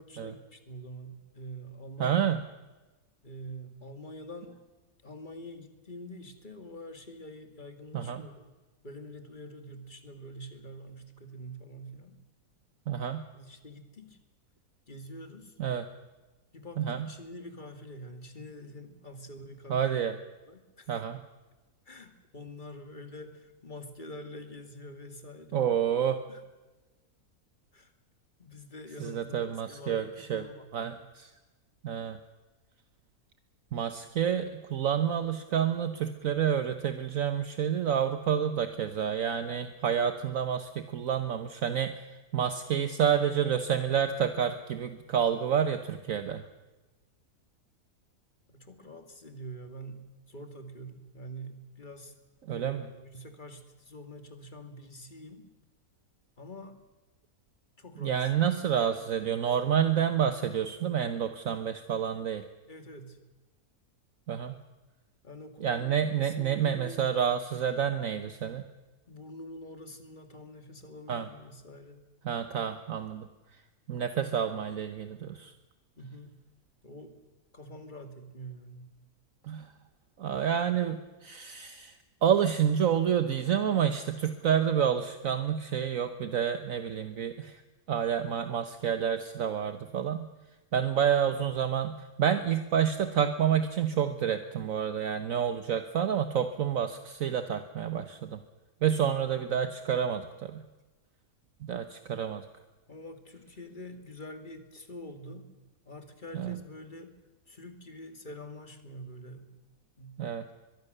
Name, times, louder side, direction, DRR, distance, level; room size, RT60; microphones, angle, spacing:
voice 1, 0.0-2.2 3.2-4.6 5.0-8.5 8.8-12.2 13.3-14.2 14.9-15.5 16.5-20.0 20.5-20.9 21.9-25.7 26.3-26.4 27.7-27.9 28.4-31.0 48.5-52.1 52.5-55.5 56.4-56.8 57.8-58.3 62.7-63.2 65.2-67.2 69.1-72.0 76.0-76.3 76.8-77.2 77.5-78.9 102.9-105.5 105.9-107.1 107.5-109.5 110.0-110.2, equal, 30° left, 7 dB, 2.4 m, -46 dB
voice 2, 2.0-2.4 7.9-8.2 12.9-13.2 15.6-15.8 16.8-17.1 19.7-20.1 20.9-21.2 25.5-26.2 29.0-30.4 30.7-31.3 31.8-32.2 33.7-46.4 52.5-52.8 58.0-62.4 64.3-64.5 65.6-68.6 71.1-71.3 72.2-73.3 73.9-75.5 79.4-79.7 80.2-87.6 87.9-90.3 90.7-98.4 98.8-100.6 101.6-102.4 106.3-106.6 110.2-110.4, right 8 dB, 65° right, 9 dB, 1.4 m, -29 dB
23.0 x 22.0 x 6.7 m, 1.2 s
omnidirectional pair, 1.6 m